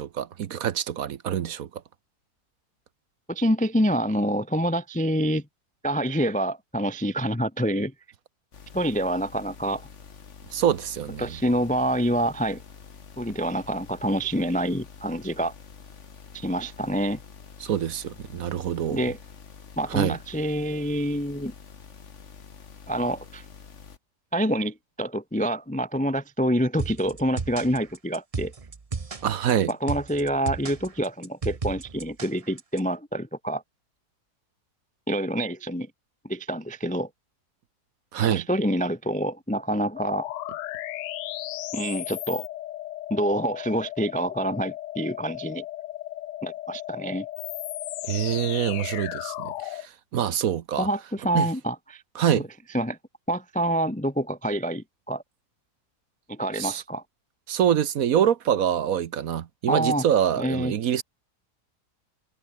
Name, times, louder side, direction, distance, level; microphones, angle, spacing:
voice 1, 0.0-1.7 10.5-11.4 17.6-19.1 19.9-20.2 29.2-29.7 38.1-38.4 48.0-50.9 51.3-51.5 52.2-52.5 56.5-56.8 57.5-61.0, right 9 dB, 65° right, 1.3 m, -25 dB
voice 2, 3.3-5.4 5.8-7.9 8.7-9.9 11.2-12.6 13.2-15.5 16.3-17.2 18.9-19.2 19.8-21.5 22.9-23.4 24.3-28.5 29.7-33.6 35.1-35.9 36.2-37.1 38.3-40.3 41.7-42.5 43.1-45.6 46.4-47.3 50.8-52.0 52.7-53.0 53.3-55.2 56.3-57.0 59.7-60.1 60.4-60.7, right 1 dB, 10° left, 0.4 m, -27 dB
sound 1, 8.5-24.0, left 6 dB, 50° left, 1.8 m, -47 dB
sound 2, 26.8-32.8, right 4 dB, 25° right, 0.9 m, -34 dB
sound 3, 40.0-49.9, left 14 dB, 70° left, 0.8 m, -35 dB
omnidirectional pair, 1.7 m